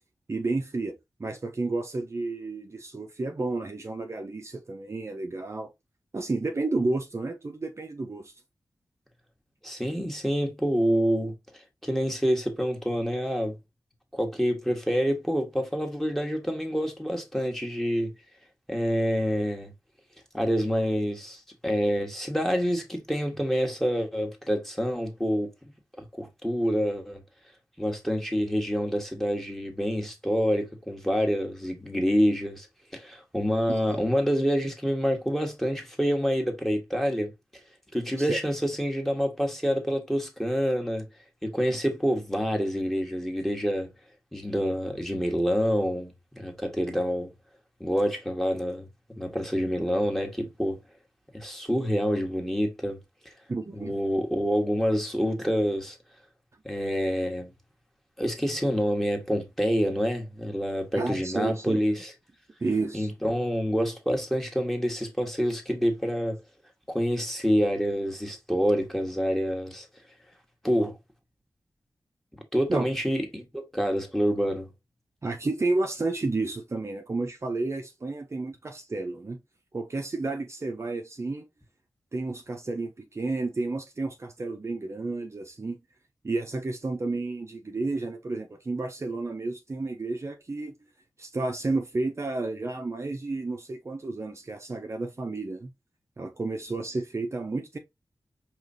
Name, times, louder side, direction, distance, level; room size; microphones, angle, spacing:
voice 1, 0.3-5.7 6.1-8.3 33.7-34.0 38.2-38.4 53.5-54.0 60.9-61.8 62.6-63.1 72.7-72.9 75.2-79.4 79.7-81.5 82.1-85.8 86.2-90.7 91.2-95.7 96.2-97.8, right 3 dB, 40° right, 0.7 m, -31 dB
voice 2, 9.6-11.3 11.8-13.6 14.1-18.1 18.7-19.7 20.3-25.5 26.0-27.2 27.8-32.7 32.9-37.3 37.9-41.1 41.4-43.9 44.3-47.3 47.8-48.9 49.2-50.8 51.3-53.0 53.7-56.0 56.6-57.5 58.2-62.1 62.9-66.4 66.9-69.9 70.6-71.0 72.5-74.7, equal, 5° left, 1.3 m, -27 dB
4.9 x 3.1 x 2.6 m
wide cardioid pair, 75°, 7 cm